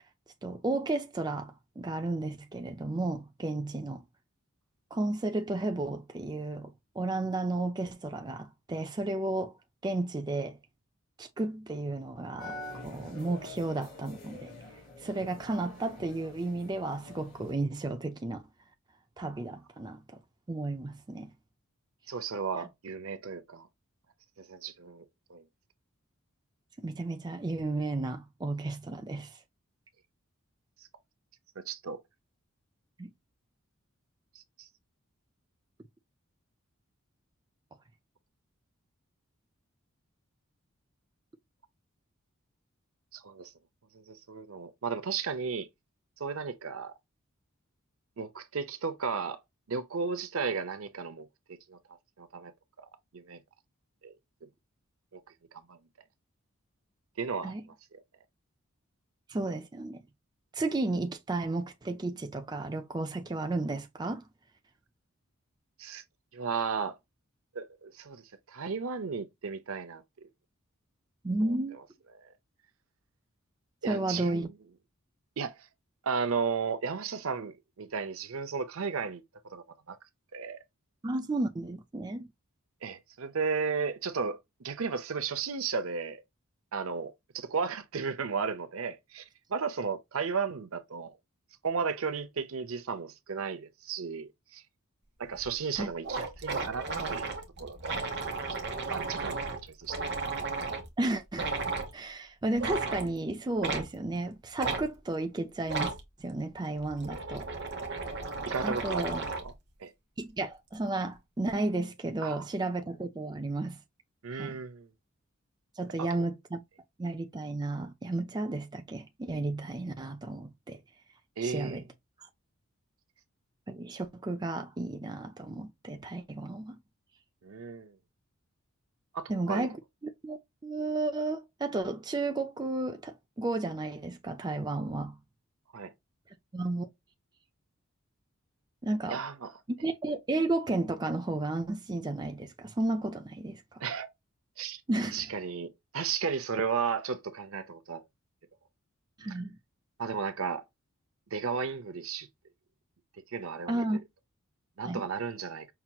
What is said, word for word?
ちょっとオーケストラがあるんですけれども、現地のコンセルトヘボーっていうオランダのオーケストラがあって、それを現地で聴くっていうのがこう目標だったので、それが叶ったっていう意味ではすごく印象的な旅だったなと思いますね。すごいそれは有名というか、全然自分といいんですけめちゃめちゃ有名なオーケストラです。ど、すごい。それちょっと、これそうですね。全然そういうのも。まあでも確かに、そういう何か目的とか、旅行自体が何かの目的の達成のためとか、夢があって、目標に頑張るみたいな、っていうのはあはい。りますよね。そうですよね。次に行きたい目的地とか旅行先はあるんですか？次は、うそうですね、台湾に行ってみたいなっていうう思ってん。ますね。いそれや、自分、はどういいや、あの、山下さんみたいに自分その海外に行ったことがまだなくて、あ、そうなんですね。え、それで、ちょっと逆に言えばすごい初心者で、あの、ちょっと怖がってる部分もあるので、まだその台湾だと、そこまで距離的に時差も少ないですし、なんか初心者はい。でも行きやすいのかなというところで、まあ、ちょっとチョイスしてみたいなと。で、確かにそうですよね。サクッといけちゃいますよね、台湾だと。行かれたあことありますと、か？え、いいや、そんな、ないですけど、あ、調べたことはあります。うはい。ーん。ちょっとやあと、むちゃやりたいな、やむちゃでしたっけやりたいなと思って調べて。ええ、やっぱり食がいいなと思って、台湾は。うーん。あとでも外他にも、国だと中国語じゃないですか、台湾は。はい。あのなんか、いやー、まあね。英語圏とかの方が安心じゃないですか。そんなことないですか？確かに、確かにそれはちょっと考えたことあるけど、はい。まあでもなんか、出川イングリッシュっていう、できるのあれを見てあると、なんとかあ、なるんじゃないか。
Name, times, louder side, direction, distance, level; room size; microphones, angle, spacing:
voice 1, 0.4-4.0 4.9-9.5 9.8-10.6 11.2-14.5 15.0-18.4 19.2-20.2 20.5-21.3 26.8-29.4 33.0-33.1 57.4-57.6 59.3-60.0 60.5-64.3 71.2-71.8 73.9-74.5 81.0-82.3 95.8-95.9 101.0-101.6 101.9-107.5 108.6-109.3 110.2-113.8 114.3-114.6 115.8-116.6 117.0-120.8 121.4-121.8 123.7-126.8 129.3-129.8 130.2-135.2 136.5-136.9 138.8-139.2 139.7-143.8 144.9-145.3 149.2-149.6 153.7-154.0 154.8-155.0, right 2 dB, 20° right, 0.4 m, -33 dB
sound 1, 12.4-17.5, left 2 dB, 40° left, 2.4 m, -46 dB
voice 2, 22.1-23.7 24.4-25.0 25.3-25.4 31.6-32.0 34.4-34.7 43.1-43.5 43.9-45.7 46.2-46.9 48.2-49.4 49.7-51.8 52.2-52.5 52.8-52.9 53.1-53.4 54.0-54.1 55.1-55.2 55.5-55.8 57.2-57.5 57.9-58.0 65.8-66.0 66.3-67.0 67.5-68.2 68.5-70.0 73.8-74.5 75.4-75.5 76.0-80.0 80.3-80.6 82.8-86.2 86.7-89.2 89.5-91.2 91.6-94.6 95.2-97.3 97.6-97.9 98.9-100.1 108.5-109.5 109.8-109.9 112.2-112.4 114.2-114.9 116.0-116.3 121.4-121.8 127.4-128.0 129.1-129.7 135.7-135.9 139.1-139.5 143.8-144.1 144.6-144.8 145.1-148.0 150.0-150.6 151.3-152.3 153.3-153.8 154.8-155.7, right 5 dB, 75° right, 0.6 m, -34 dB
sound 2, 95.4-95.5 95.8-95.9 96.0-100.9 101.3-101.9 102.6-103.1 103.6-103.9 104.6-104.8 105.7-106.0 106.8-109.5, right 3 dB, 50° right, 1.1 m, -34 dB
5.7 x 2.8 x 2.3 m
head